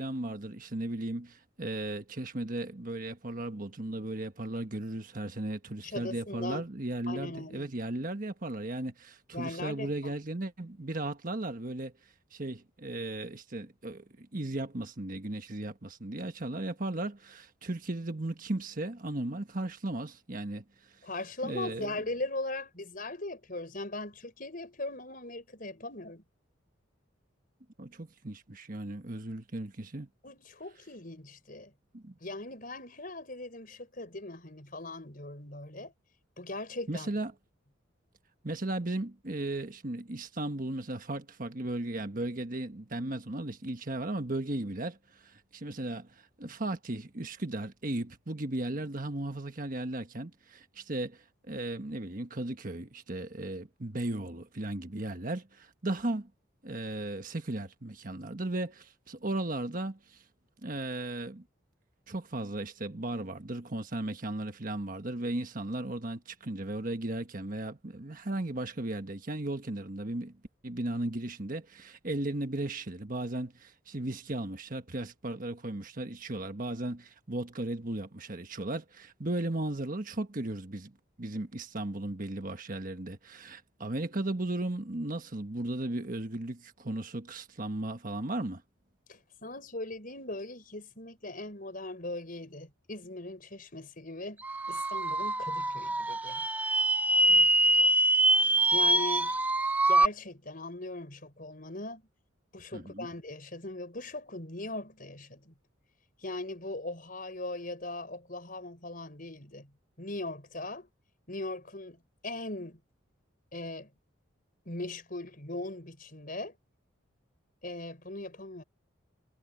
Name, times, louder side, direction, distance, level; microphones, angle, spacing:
voice 1, 0.0-11.9 12.3-21.0 21.4-21.9 27.8-30.1 31.9-32.1 36.9-37.3 38.4-56.3 56.6-60.2 60.6-61.4 62.1-70.4 70.6-80.9 81.2-88.6 102.7-103.1, right 2 dB, 40° right, 1.4 m, -36 dB
voice 2, 5.8-6.6 7.1-7.7 9.3-10.1 21.0-26.2 30.2-31.7 32.2-35.9 36.4-37.1 46.4-46.5 89.1-96.5 98.7-99.3 99.9-102.0 102.5-105.5 106.2-109.7 110.0-110.9 111.3-112.8 113.5-113.9 114.7-116.5 117.6-118.6, left 2 dB, 45° left, 5.5 m, -39 dB
sound 1, 94.4-100.1, right 2 dB, 10° right, 0.5 m, -25 dB
head